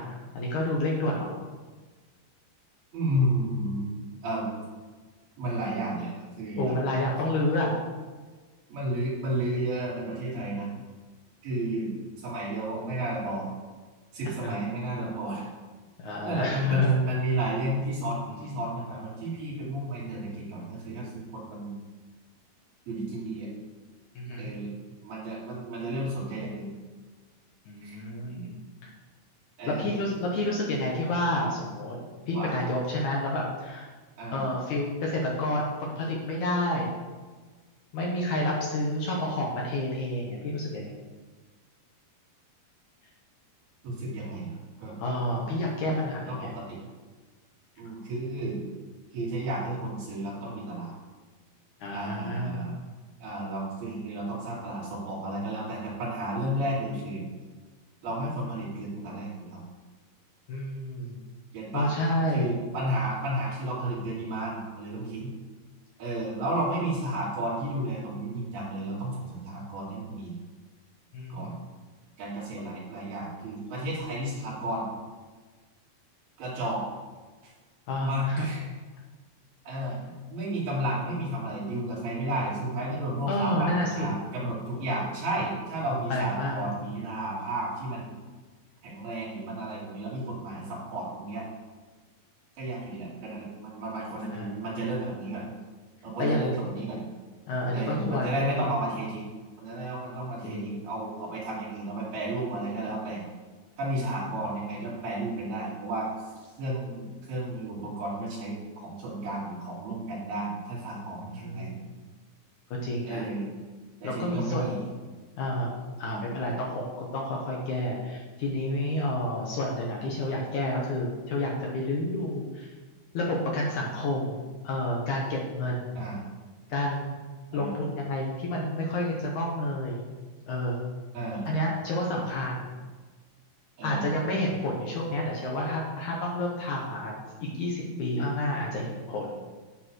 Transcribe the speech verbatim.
อันนี้ก็ดูเร่งด่วนอืมเอ่อมันหลายอย่างเลยคือโอ้มันหลายอย่างต้องรื้ออ่ะมันรื้อมันรื้อเยอะในประเทศไทยนะคือสมัยเดียวไม่น่าจะพอสิบสมัยไม่น่าจะพอนั่นแหละมันมันมีหลายเรื่องที่ซ้อนที่ซ้อนนะครับมันที่พี่เป็นมุ่งไปเศรษฐกิจก่อนก็คือถ้าสมมติคนมันอยู่ดีกินดีอ่ะเออมันจะมันมันจะเริ่มสนใจอย่างอื่นแล้วพี่รู้แล้วพี่รู้สึกยังไงที่ว่าสมมติพี่เป็นนายกใช่ไหมแล้วแบบเออฟิลเกษตรกรผลผลิตไม่ได้ไม่มีใครรับซื้อชอบเอาของมาเทเทเนี่ยพี่รู้สึกยังไงรู้สึกยังไงก็อ๋อพี่อยากแก้ปัญหาก็ปกติคือคือถ้าอยากให้คนซื้อแล้วต้องมีตลาดอ่าอ่าเราสิ่งที่เราต้องสร้างตลาดส่งออกอะไรก็แล้วแต่ปัญหาเรื่องแรกเลยคือเราให้คนผลิตเกินตั้งแต่แรกของเราอืมเก็ตป่ะใช่ปัญหาปัญหาคือเราผลิตเกินดีมานด์เลยต้องทิ้งเออแล้วเราไม่มีสหกรณ์ที่ดูแลตรงนี้จริงจังเลยเราต้องส่งเสริมสหกรณ์ให้มันมีก่อนการเกษตรหลายหลายอย่างคือประเทศไทยสหกรณ์กระจอกมากเออไม่มีกำลังไม่มีทำอะไรดิวกับใครไม่ได้สุดท้ายก็โดนพวกสถาบันกำหนดทุกอย่างใช่ถ้าเรามีสหกรณ์มีสหภาพที่มันแข็งแรงมันอะไรอย่างนี้แล้วมีกฎหมายซัพพอร์ตตรงเนี้ยก็ยังมีแหละมันมันมันคนนั้นมันจะเริ่มแบบนี้กันเราก็จะเริ่มแบบนี้กันมันจะได้ไม่ต้องเอามาเททิ้งมันจะได้ไม่ต้องมาเททิ้งเอาเอาไปทำอย่างอื่นเอาไปแปรรูปอะไรก็แล้วแต่ถ้ามีสหกรณ์ยังไงก็แปรรูปเป็นได้เพราะว่าเครื่องเครื่องมืออุปกรณ์ก็ใช้ของส่วนกลางหรือของร่วมกันได้ถ้าสหกรณ์แข็งแรงก็จริงเออแล้วก็มีส่วนอ่าอ่าไม่เป็นไรต้องต้องค่อยๆแก้ทีนี้เอ่อส่วนหนึ่งที่เชลอยากแก้ก็คือเชลอยากจะไปรื้อดูระบบประกันสังคมเอ่อการเก็บเงินการลงทุนยังไงที่มันไม่ค่อยจะต้องเลยเอออันนี้เชื่อว่าสำคัญอาจจะยังไม่เห็นผลในช่วงนี้แต่เชื่อว่าถ้าถ้าต้องเริ่มทำมาอีกยี่สิบปีข้างหน้าอาจจะเห็นผล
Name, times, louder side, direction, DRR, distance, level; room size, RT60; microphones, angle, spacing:
voice 1, 0.0-1.3 6.6-7.7 14.4-14.6 16.0-17.0 18.4-18.7 24.2-24.5 27.7-28.6 28.8-28.9 29.8-32.0 32.3-33.9 34.3-36.9 37.9-40.9 45.0-46.5 51.8-52.7 60.5-61.3 61.7-62.5 71.1-71.5 77.9-78.5 83.3-84.1 86.1-86.7 94.3-94.6 96.2-96.5 97.5-98.7 100.4-100.7 110.9-111.9 112.8-113.3 114.0-114.8 115.4-115.7 116.0-122.7 123.1-126.0 126.7-127.1 127.5-130.0 130.5-130.8 131.5-132.8 133.8-137.1 137.4-139.4, left 1 dB, 65° left, -2 dB, 2.1 m, -30 dB
voice 2, 2.9-3.9 4.2-4.6 5.4-6.7 8.7-10.7 11.4-11.9 12.2-13.5 14.1-15.5 16.2-21.8 22.9-23.5 24.4-24.7 25.0-26.7 27.8-28.0 29.6-29.9 32.3-32.6 34.2-34.4 43.8-45.0 45.3-45.4 46.3-46.8 47.8-48.6 49.1-50.9 51.9-52.7 53.2-57.2 58.0-59.6 61.5-61.9 62.3-65.3 66.0-70.4 71.3-71.6 72.2-75.0 76.4-76.8 78.0-78.6 79.7-80.0 80.3-88.1 88.8-91.4 92.6-95.4 96.0-97.0 97.7-99.3 99.6-103.2 103.8-111.8 113.0-113.5 114.0-114.8 116.0-116.4 126.0-126.2 127.5-127.7 131.1-131.5 133.8-134.1, right 1 dB, 75° right, -7 dB, 4.8 m, -32 dB
9.4 x 9.0 x 3.2 m, 1.4 s
omnidirectional pair, 4.4 m